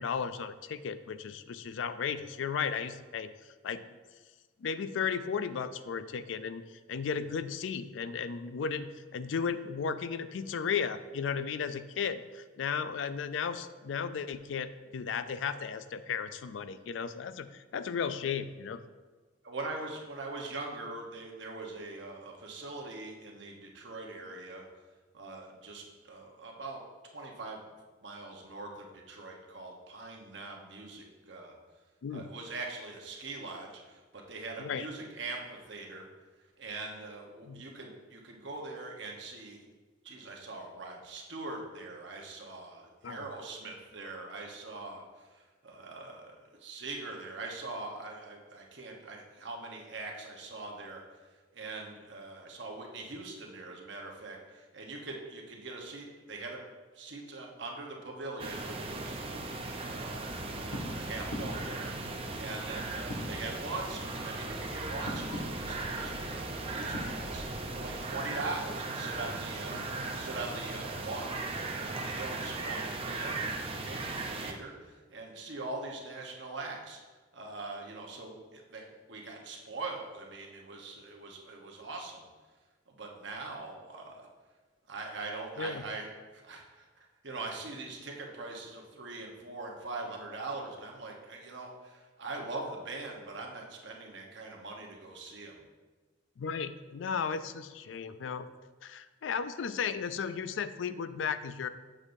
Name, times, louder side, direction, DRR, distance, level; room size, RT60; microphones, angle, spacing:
voice 1, 0.0-3.3 3.6-3.8 4.6-18.8 32.0-32.3 34.6-34.9 37.5-37.6 43.0-43.3 69.7-69.8 85.6-85.8 96.4-98.5 98.8-101.7, left 6 dB, 75° left, 12 dB, 0.4 m, -35 dB
voice 2, 19.4-24.6 25.1-26.8 27.1-27.7 28.0-31.5 32.1-36.1 36.6-39.7 40.0-51.0 51.3-56.6 56.9-59.5 59.9-73.6 73.8-77.0 77.3-82.3 82.9-84.3 84.9-95.6, right 3 dB, 65° right, 0 dB, 1.0 m, -42 dB
sound 1, 58.4-74.5, right 3 dB, 30° right, 0.6 m, -37 dB
sound 2, 60.0-68.0, left 1 dB, 50° left, 1.4 m, -43 dB
7.4 x 6.4 x 2.6 m, 1.3 s
head